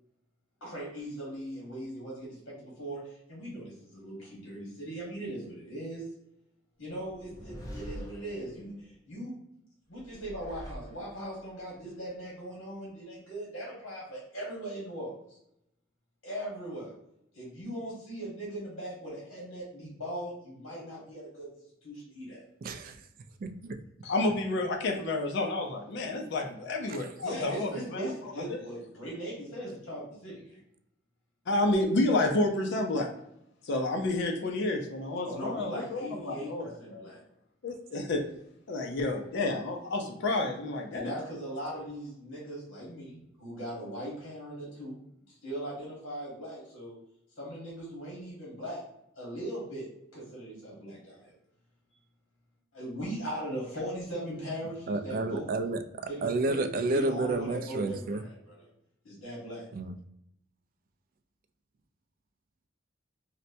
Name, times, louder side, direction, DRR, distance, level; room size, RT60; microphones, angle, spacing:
voice 1, 0.6-6.0 6.8-9.4 9.9-15.4 16.2-16.9 17.3-21.5 21.8-22.4 27.2-30.6 35.2-37.2 40.9-45.0 45.3-46.9 47.4-48.8 49.1-49.8 50.1-51.3 52.7-55.5 56.1-58.7 59.0-59.6, right 1 dB, 80° left, -6 dB, 1.4 m, -39 dB
sound 1, 7.0-8.9 10.0-11.5, equal, 20° left, 0.7 m, -44 dB
voice 2, 22.6-23.0 23.4-23.8 26.9-27.0 54.9-55.8 56.2-58.2 59.7-59.9, right 2 dB, 45° right, 8 dB, 0.3 m, -30 dB
voice 3, 24.0-28.1 28.5-28.6 31.5-33.1 33.7-37.1 37.6-38.2 38.7-41.1, left 2 dB, 60° left, 2 dB, 0.5 m, -30 dB
4.1 x 2.2 x 2.6 m, 0.78 s
head